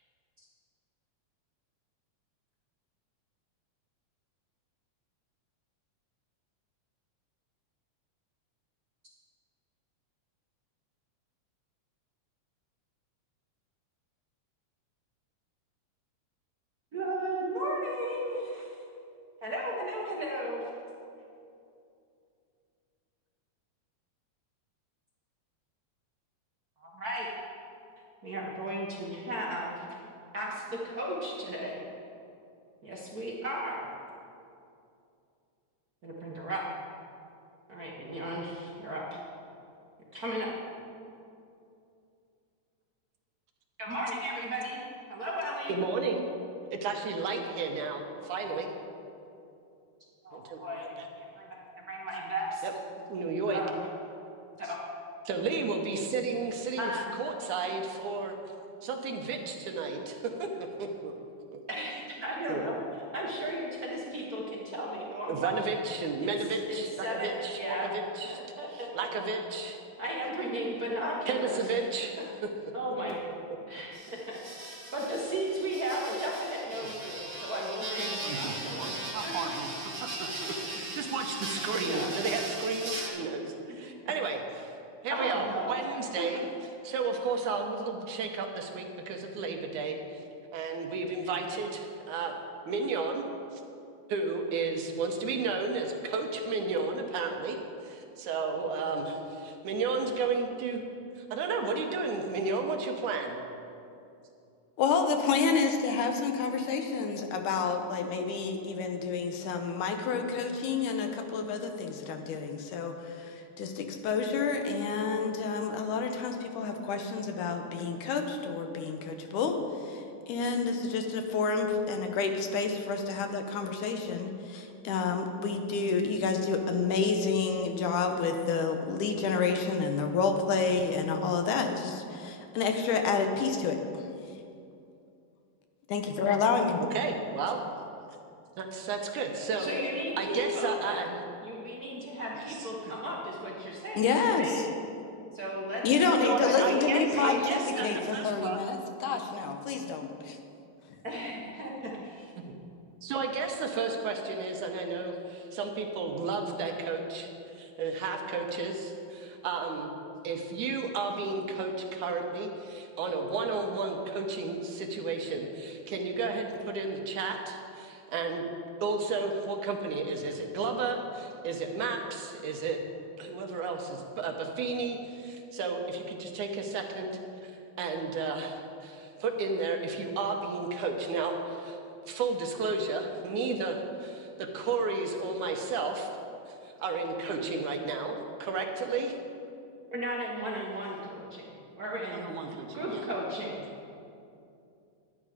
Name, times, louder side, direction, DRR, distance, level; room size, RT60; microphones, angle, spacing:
voice 1, 16.9-18.7 19.4-20.6 26.8-27.3 28.2-29.9 30.3-31.8 32.8-33.9 36.0-36.6 37.7-39.2 40.1-40.5 43.8-44.8 45.1-45.7 50.2-50.9 51.2-52.7 53.5-53.7 54.6-54.8 56.8-57.1 61.7-62.8 63.1-65.5 66.7-67.9 68.2-69.1 70.0-71.6 72.7-73.2 73.7-79.5 81.9-82.1 83.7-83.8 84.0-84.1 85.1-85.7 91.2-91.3 139.6-141.0 141.4-144.6 145.3-146.8 147.1-148.1 151.0-152.3 189.9-192.3 192.7-193.9, right 1 dB, 55° right, -4 dB, 1.0 m, -35 dB
voice 2, 45.7-46.2 46.7-48.7 50.3-51.1 52.6-53.6 55.3-56.9 57.2-58.3 58.8-61.1 61.5-61.6 62.5-62.6 65.3-68.4 68.7-69.8 71.3-72.5 78.2-79.7 80.2-84.8 85.0-86.4 86.8-90.2 90.5-92.3 92.7-93.3 93.5-93.6 94.1-97.6 97.8-100.8 101.2-103.4 136.9-137.6 138.6-139.7 140.2-141.2 142.3-142.7 146.2-148.6 153.0-157.3 157.6-159.9 160.2-168.4 168.8-172.8 173.2-181.8 182.1-186.1 186.5-189.2 192.1-193.0, right 4 dB, 80° right, 3 dB, 2.4 m, -33 dB
sound 1, 73.9-83.1, right 1 dB, 20° right, 1.7 m, -39 dB
voice 3, 104.8-119.6 119.8-133.8 135.9-136.8 144.0-144.7 145.8-150.4, left 5 dB, 90° left, 5 dB, 2.4 m, -29 dB
11.0 x 10.5 x 5.0 m, 2.6 s
omnidirectional pair, 3.5 m